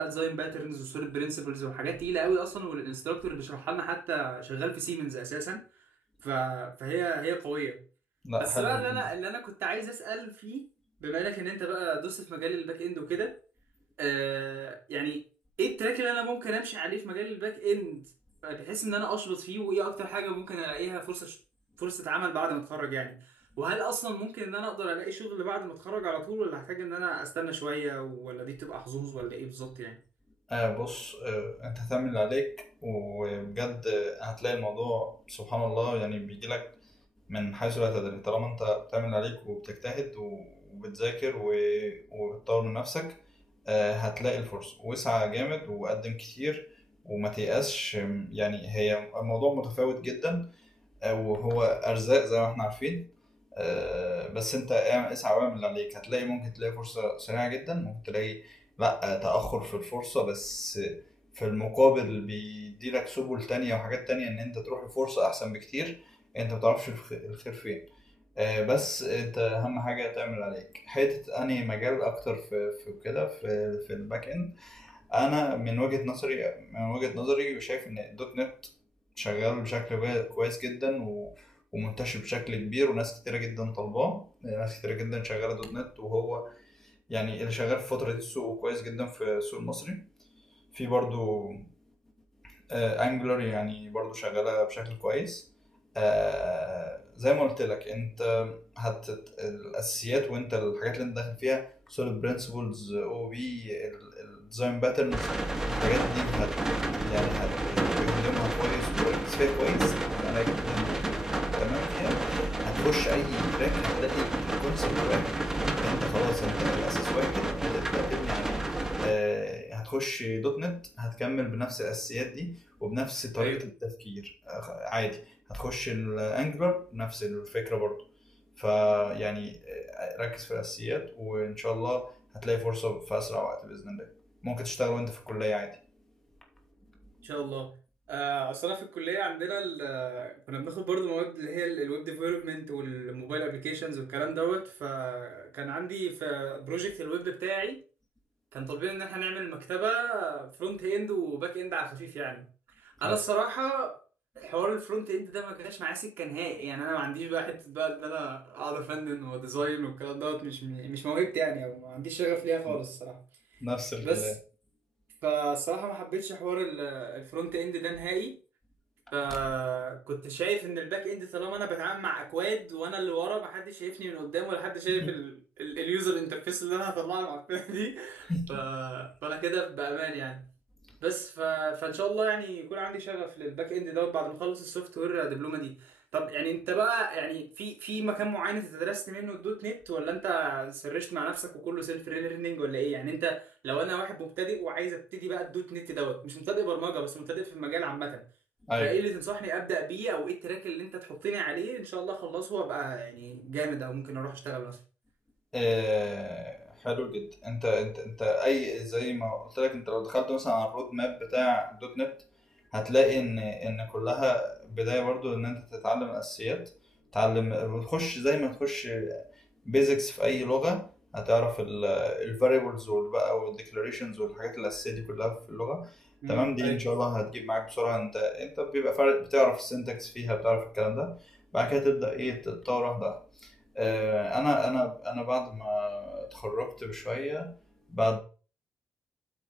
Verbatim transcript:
ديزاين باترنز وسوليد برنسبلز وحاجات تقيله قوي اصلا، والانستراكتور اللي بيشرحها لنا حتى شغال في سيمنز اساسا، فهي هي قويه. بس بقى اللي انا اللي انا كنت عايز اسال فيه، بما انك ان انت بقى دوست في مجال الباك اند وكده، آه يعني ايه التراك اللي انا ممكن امشي عليه في مجال الباك اند بحيث ان انا اشبط فيه، وايه اكتر حاجه ممكن الاقيها فرصه فرصه عمل بعد ما اتخرج يعني؟ وهل اصلا ممكن ان انا اقدر الاقي شغل بعد ما اتخرج على طول، ولا هحتاج ان انا استنى شويه، ولا دي تبقى حظوظ، ولا ايه بالظبط يعني؟ آه بص آه انت هتعمل اللي عليك، وبجد هتلاقي الموضوع سبحان الله يعني بيجي لك من حيث لا تدري، طالما انت بتعمل اللي عليك وبتجتهد وبتذاكر وبتطور من نفسك آه هتلاقي الفرصه. واسعى جامد وقدم كتير وما تيأسش، يعني هي الموضوع متفاوت جدا وهو ارزاق زي ما احنا عارفين، بس انت اسعى واعمل اللي عليك، هتلاقي ممكن تلاقي فرصه سريعه جدا، ممكن تلاقي لا تاخر في الفرصه، بس في المقابل بيديلك سبل تانية وحاجات تانية ان انت تروح لفرصه احسن بكتير، انت ما تعرفش الخير فين. بس انت اهم حاجه تعمل اللي عليك. حته انهي مجال اكتر في في كده في في الباك اند، انا من وجهه نظري من وجهه نظري شايف ان الدوت نت شغال بشكل كويس جدا ومنتشر بشكل كبير، وناس كتيره جدا طالباه، ناس كتيره جدا شغاله دوت نت، وهو يعني اللي شغال في الفتره دي السوق كويس جدا في السوق المصري. في برضو انجلر يعني برضو شغاله بشكل كويس. زي ما قلت لك انت هت الاساسيات، وانت الحاجات اللي انت داخل فيها سوليد برنسبلز او بي الديزاين باترن، الحاجات دي هت يعني هتقدمها كويس وركز فيها كويس، انا تمام فيها. هتخش اي تراك هتلاقي الكونسيبت واحد، انت خلاص انت الاساس واحد هتبدا تبني عليه. آه هتخش دوت نت هتكمل بنفس الاساسيات دي وبنفس طريقه التفكير عادي. هتخش الانجلر نفس الفكره برضو، فيعني ركز في الاساسيات وان شاء الله هتلاقي فرصه في اسرع وقت باذن الله. ممكن تشتغل وانت في الكليه عادي ان شاء الله. آه اصلا في الكليه عندنا كنا بناخد برضو مواد اللي هي الويب ديفلوبمنت والموبايل ابلكيشنز والكلام دوت، فكان عندي في بروجكت الويب بتاعي كان طالبين ان احنا نعمل مكتبه فرونت اند وباك اند على خفيف يعني. انا الصراحه حوار الفرونت اند ده ما كانش معايا سكه نهائي يعني، انا ما عنديش بقى حته بقى ان انا اقعد افنن وديزاين والكلام دوت، مش مش موهبتي يعني، او ما عنديش شغف ليها خالص الصراحه. نفس الكلام. بس فالصراحه ما حبيتش حوار الفرونت اند ده نهائي، فكنت شايف ان الباك اند طالما انا بتعامل مع اكواد وانا اللي ورا، ما حدش شايفني من قدام ولا حد شايف اليوزر انترفيس اللي انا هطلعه مع الكود دي، فانا كده بامان يعني. بس فان شاء الله يعني يكون عندي شغف للباك اند دوت بعد ما اخلص السوفت وير دبلومه دي. طب يعني انت بقى يعني في في مكان معين انت درست منه الدوت نت، ولا انت سرشت مع نفسك وكله سيلف ليرنينج ولا ايه يعني؟ انت لو انا واحد مبتدئ وعايز ابتدي بقى الدوت نت دوت، مش مبتدئ برمجه بس مبتدئ في المجال عامه، فايه اللي تنصحني ابدا بيه، او ايه التراك اللي انت تحطني عليه ان شاء الله اخلصه وابقى يعني جامد، او ممكن اروح اشتغل مثلا؟ آه حلو جدا. انت انت انت اي زي ما قلت لك، انت لو دخلت مثلا على الرود ماب بتاع دوت نت هتلاقي ان ان كلها بدايه برضو ان انت تتعلم الاساسيات، تتعلم وتخش زي ما تخش بيزكس في اي لغه، هتعرف الفاريبلز والبقى والديكلاريشنز والحاجات الاساسيه دي كلها في اللغه. تمام، دي ان شاء الله هتجيب معاك بسرعه. انت انت بيبقى فرق بتعرف السنتكس فيها، بتعرف الكلام ده، بعد كده تبدا ايه تتطور واحده. اه انا انا انا بعد ما اتخرجت بشويه، بعد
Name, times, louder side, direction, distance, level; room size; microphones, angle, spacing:
voice 1, 0.0-5.6 6.2-7.8 8.4-10.7 11.0-13.3 14.0-15.2 15.6-18.0 18.4-21.4 21.8-23.3 23.6-30.0 123.4-123.6 137.2-137.7 138.1-147.8 148.5-152.4 152.8-154.0 154.3-163.2 164.0-164.3 165.2-168.3 169.1-180.4 181.0-198.2 198.8-204.8 226.2-226.8, right 5 dB, 80° right, 3.1 m, -33 dB
voice 2, 8.2-9.0 30.5-36.7 37.3-43.1 43.7-46.6 47.0-50.5 51.0-53.0 53.5-61.0 61.4-65.9 66.3-67.8 68.4-78.5 79.2-81.5 81.7-86.5 87.1-90.1 90.7-91.6 92.4-95.4 95.9-106.6 107.0-111.3 111.6-122.5 122.8-125.2 125.5-128.0 128.6-134.1 134.4-135.8 153.0-153.2 163.6-164.3 175.0-175.1 178.3-178.5 198.7-198.9 205.5-212.2 212.7-216.6 217.1-219.3 219.6-225.9 226.3-231.1 231.5-237.5 237.9-238.2, left 1 dB, 10° left, 2.5 m, -31 dB
sound 1, 105.1-119.1, right 2 dB, 15° right, 1.7 m, -30 dB
8.5 x 6.6 x 5.0 m
wide cardioid pair, 165°, 4 cm